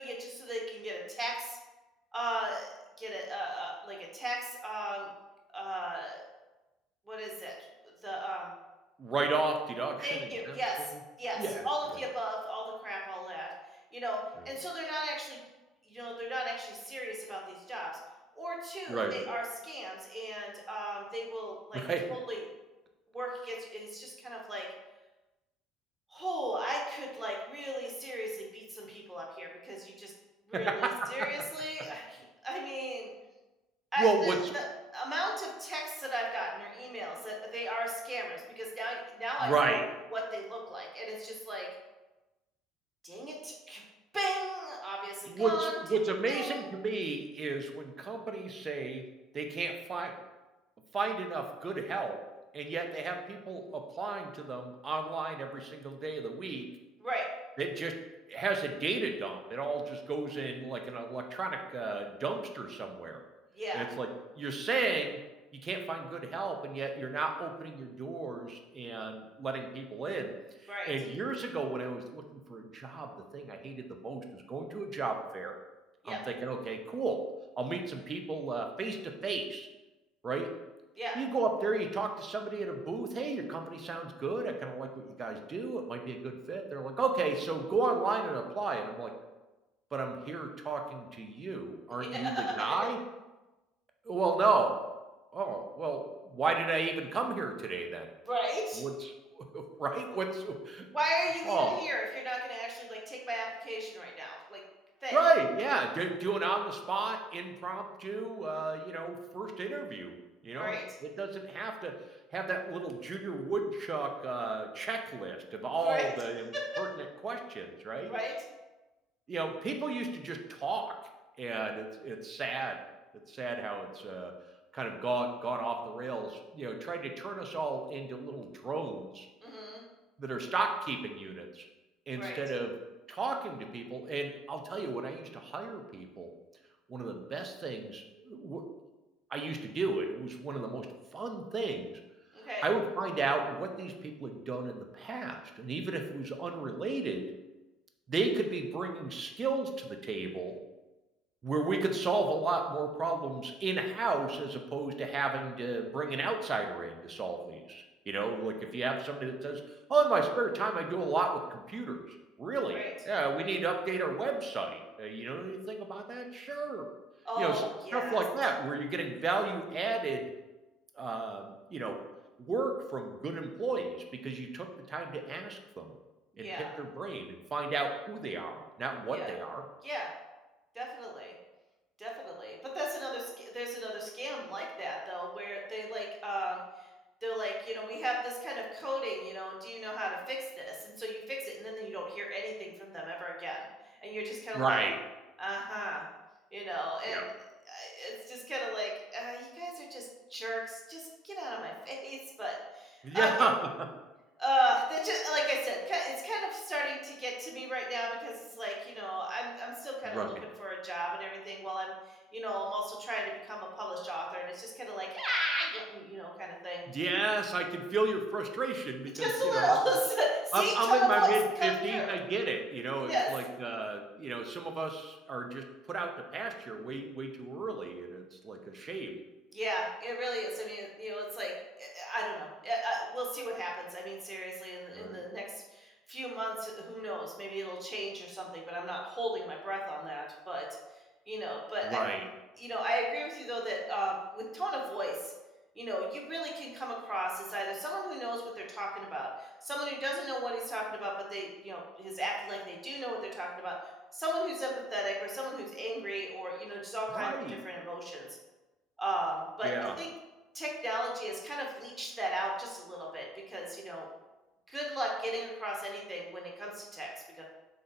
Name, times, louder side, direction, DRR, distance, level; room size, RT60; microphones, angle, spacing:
voice 1, 0.0-1.6 2.1-2.7 3.0-5.1 5.5-6.2 7.1-7.5 8.0-8.5 10.0-10.9 11.2-13.5 13.9-15.4 15.9-17.9 18.3-21.8 22.1-22.4 23.1-24.7 26.1-30.1 30.5-33.1 33.9-34.6 34.9-39.8 40.1-41.7 43.0-43.8 44.1-45.8 46.3-46.7 57.0-57.3 63.6-63.9 70.7-70.9 76.0-76.2 81.0-81.2 92.1-92.6 98.3-98.8 100.1-100.2 100.9-104.6 105.0-105.2 110.5-110.8 115.8-116.0 116.5-116.8 118.1-118.3 129.4-129.8 132.2-132.4 142.3-142.7 162.7-162.9 167.2-168.2 176.3-176.7 179.1-179.3 179.8-180.1 180.7-181.3 182.0-186.6 187.2-193.7 194.0-194.8 195.4-196.0 196.5-197.2 197.7-203.5 204.4-210.2 210.6-216.8 219.1-222.1 223.0-223.3 229.5-231.5 231.8-240.7 241.3-242.0 242.6-245.3 245.8-258.3 259.0-260.1 260.5-264.1 264.7-267.1 267.4-267.5, right 1 dB, 15° right, -1 dB, 0.9 m, -36 dB
voice 2, 9.0-10.1 10.5-10.9 11.4-11.6 18.9-19.2 21.7-22.0 30.5-30.9 31.2-31.3 34.0-34.4 39.4-39.9 45.3-49.1 49.3-50.1 50.9-52.2 52.5-56.7 57.6-58.0 58.3-63.2 63.7-64.1 64.4-65.2 65.5-70.3 70.6-75.6 76.0-77.2 77.6-79.7 80.2-80.5 81.1-89.1 89.9-93.0 94.0-94.8 95.3-98.1 98.8-100.9 101.4-101.8 105.1-110.2 110.4-111.9 112.3-116.4 116.8-116.9 117.2-118.1 119.3-121.0 121.4-122.8 123.3-124.3 124.7-129.3 130.2-131.7 132.1-132.7 133.1-136.3 136.9-138.7 139.3-140.9 141.1-142.0 142.6-147.3 148.1-150.6 151.4-159.6 159.9-166.9 167.4-167.6 167.9-170.3 171.0-172.0 172.4-175.9 176.4-176.5 176.8-179.6 194.5-195.0 197.1-197.3 203.0-203.9 210.0-210.3 216.9-219.8 220.5-229.2 234.9-235.3 241.8-242.2 257.1-257.6 259.6-260.0, right 3 dB, 30° right, 4 dB, 0.6 m, -34 dB
3.9 x 3.2 x 3.9 m, 1.1 s
cardioid pair, 120°, 0 cm